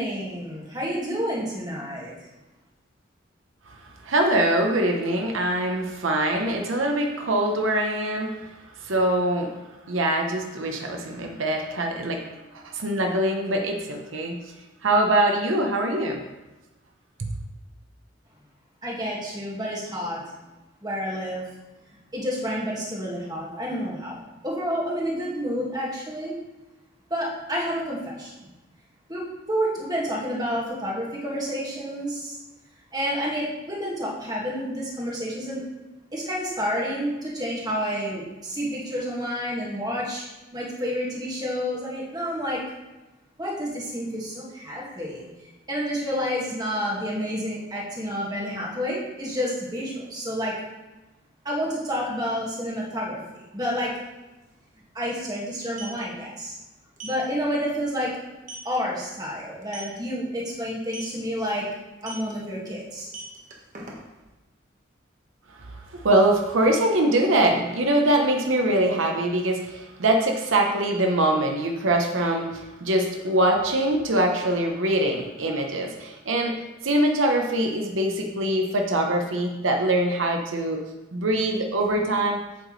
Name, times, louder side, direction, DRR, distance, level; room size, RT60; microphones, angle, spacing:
voice 1, 0.0-2.1 18.8-20.2 20.8-21.4 22.1-26.4 27.1-28.3 29.1-32.3 32.9-35.6 36.1-40.2 40.5-42.6 43.4-45.3 45.7-50.5 51.5-53.2 53.5-53.9 54.9-56.6 57.0-58.1 58.6-61.7 62.0-63.1, equal, 20° right, -4 dB, 1.9 m, -29 dB
voice 2, 4.0-8.3 8.8-9.5 9.9-12.2 12.5-14.4 14.8-16.2 17.2-17.3 66.0-76.6 76.8-80.8 81.1-82.4, right 1 dB, 85° right, 3 dB, 0.9 m, -23 dB
sound 1, 53.9-54.0 54.3-54.5 55.5-56.0 57.0-57.2 57.6-57.8 58.1-58.2 58.5-58.8 59.6-60.0 60.8-61.2 62.0-62.3 63.0-64.3, right 3 dB, 40° right, 1.4 m, -39 dB
8.1 x 7.9 x 3.2 m, 1.1 s
head